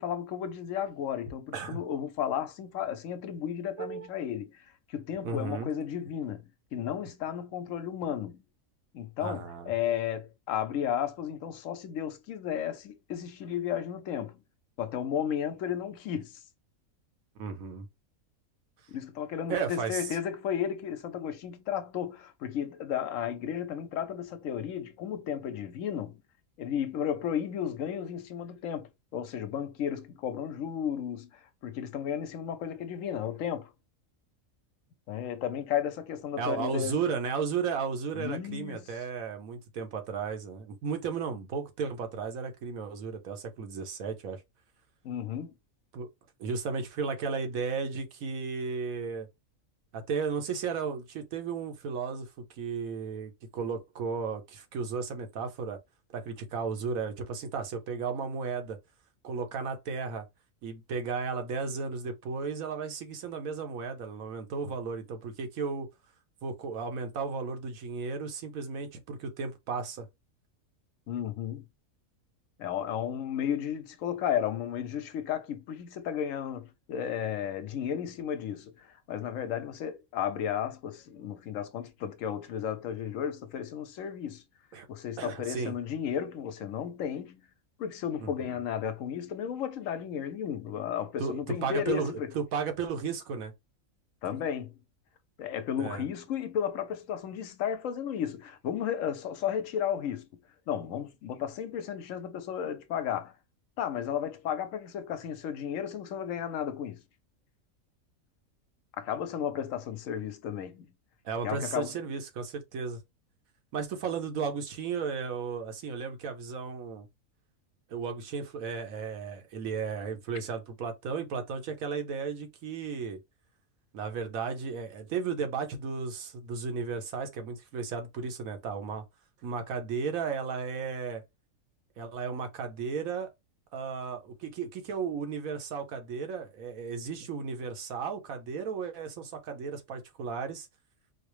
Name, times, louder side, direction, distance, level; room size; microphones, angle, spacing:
voice 1, 0.0-6.4 6.7-8.4 8.9-14.4 14.8-16.4 18.9-26.2 26.6-33.7 35.1-37.0 38.2-38.9 45.0-45.5 64.6-64.7 71.1-71.6 72.6-84.4 84.9-87.4 87.8-92.3 94.2-94.7 95.4-100.3 100.7-103.3 103.8-107.0 108.9-110.9 111.4-112.0, left 9 dB, 75° left, 1.0 m, -33 dB
voice 2, 3.8-4.1 5.2-5.7 9.2-9.7 17.4-17.9 19.5-20.2 36.4-44.4 45.9-46.1 46.4-49.3 49.9-55.8 56.1-58.8 59.2-60.2 60.6-65.9 66.4-70.1 84.7-84.9 85.2-85.7 88.2-88.6 91.2-93.5 95.8-96.1 111.2-113.0 113.7-117.1 117.9-123.2 123.9-129.0 129.4-131.2 132.0-133.3 133.7-140.7, right 5 dB, 80° right, 1.2 m, -34 dB
4.7 x 2.0 x 3.0 m
omnidirectional pair, 1.4 m